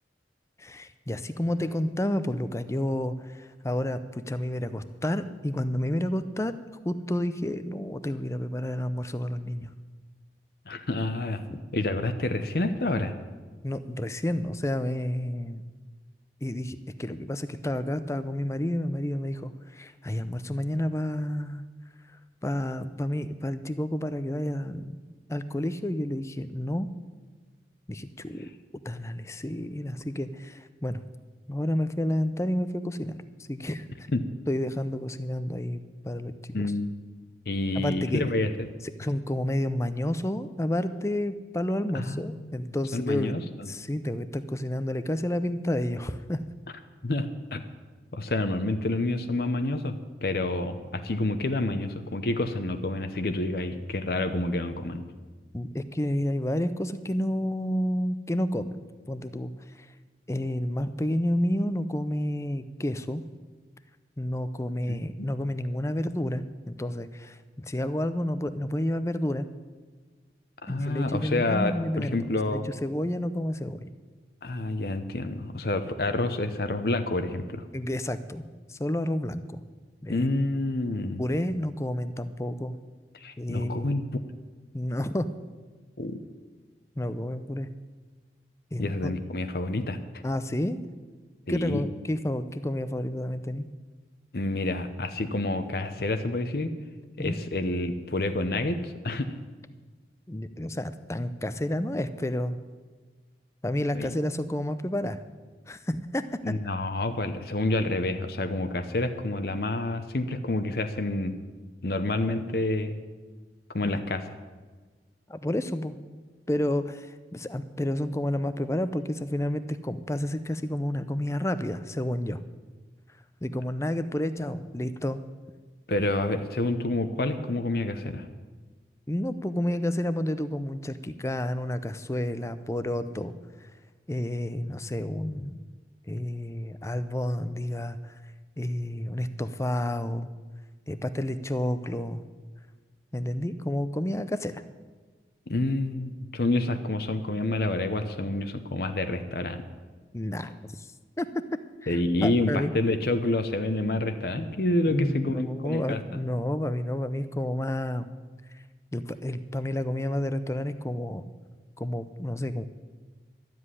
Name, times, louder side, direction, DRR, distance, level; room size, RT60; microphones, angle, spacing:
voice 1, 0.6-6.5 6.8-9.7 11.5-11.6 13.6-15.6 16.4-21.6 22.4-25.0 25.3-26.9 27.9-28.5 28.8-31.0 31.5-33.2 33.5-33.9 34.5-36.3 37.7-38.2 38.8-43.3 43.6-46.4 55.5-59.5 59.8-59.9 60.3-63.2 64.2-69.5 70.7-72.1 72.5-73.9 77.7-79.6 80.0-80.3 81.2-82.8 83.4-84.0 84.7-85.3 87.0-87.7 88.7-89.1 90.2-90.8 91.5-93.7 97.2-97.4 100.3-102.6 103.6-105.2 105.7-106.5 115.3-116.0 116.5-122.4 123.4-125.2 129.1-133.3 133.6-133.7 134.1-135.6 136.1-138.1 138.6-140.3 140.9-142.2 143.1-144.6 150.1-150.9 151.2-151.3 151.8-152.7 154.9-158.1 158.9-161.2 161.8-162.6, left 1 dB, 15° left, 12 dB, 0.5 m, -30 dB
voice 2, 10.7-11.4 11.7-13.1 34.1-34.2 36.5-36.9 37.5-38.5 41.9-42.5 42.9-43.7 47.0-47.3 47.5-47.6 48.1-55.0 64.9-65.0 70.6-72.7 74.4-77.6 80.1-81.2 83.2-84.0 86.0-86.2 88.8-90.0 91.5-91.8 94.3-96.7 97.2-99.3 103.9-104.1 106.4-111.4 111.8-112.9 113.7-114.2 125.9-128.3 145.5-149.6 151.9-156.0, left 2 dB, 60° left, 8 dB, 0.8 m, -28 dB
12.5 x 7.6 x 9.7 m, 1.4 s
head